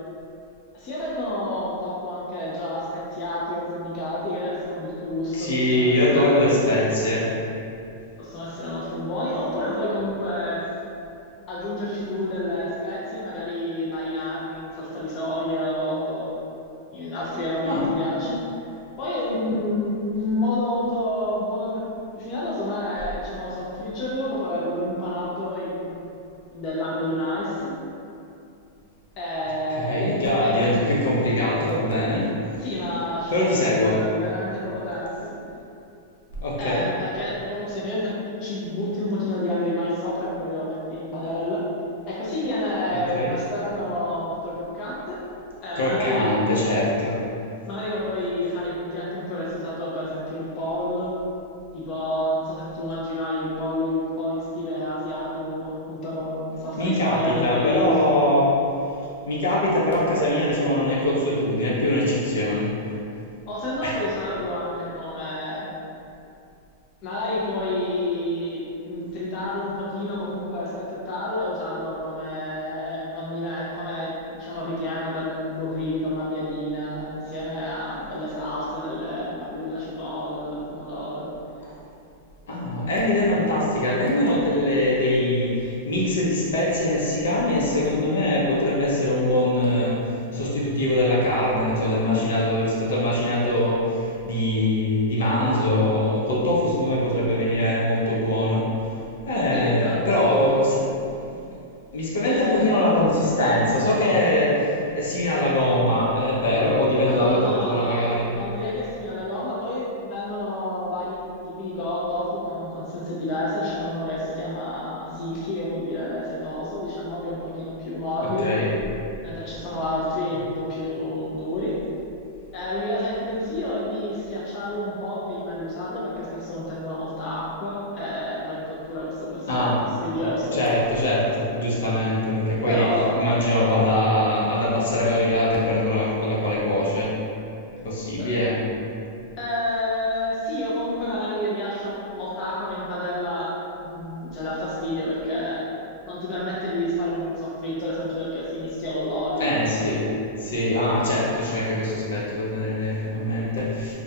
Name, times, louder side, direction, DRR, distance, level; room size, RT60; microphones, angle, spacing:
voice 1, 0.7-6.5 8.2-10.7 11.5-16.3 16.9-18.4 19.0-21.9 22.1-26.0 26.5-27.7 29.2-30.1 30.4-30.8 32.6-35.3 36.6-38.1 38.4-41.7 42.1-45.2 45.6-46.4 47.7-51.2 51.7-58.1 63.5-65.7 67.0-81.3 99.5-100.5 102.2-102.8 107.1-118.6 119.2-121.8 122.5-130.6 132.7-133.3 138.2-138.3 139.4-145.7 146.1-149.8, left 1 dB, 30° left, -7 dB, 0.4 m, -29 dB
voice 2, 5.3-7.4 17.6-17.8 29.8-32.4 33.3-34.0 36.4-36.8 42.9-43.3 45.7-47.2 56.8-58.5 59.3-62.7 63.8-64.0 82.5-90.0 90.3-98.9 99.3-100.7 101.9-108.3 118.2-118.7 129.5-129.8 130.5-132.9 133.1-137.1 137.8-138.6 149.4-153.9, left 1 dB, 80° left, -5 dB, 0.6 m, -22 dB
2.3 x 2.1 x 2.7 m, 2.6 s
supercardioid pair, 170°, 0 cm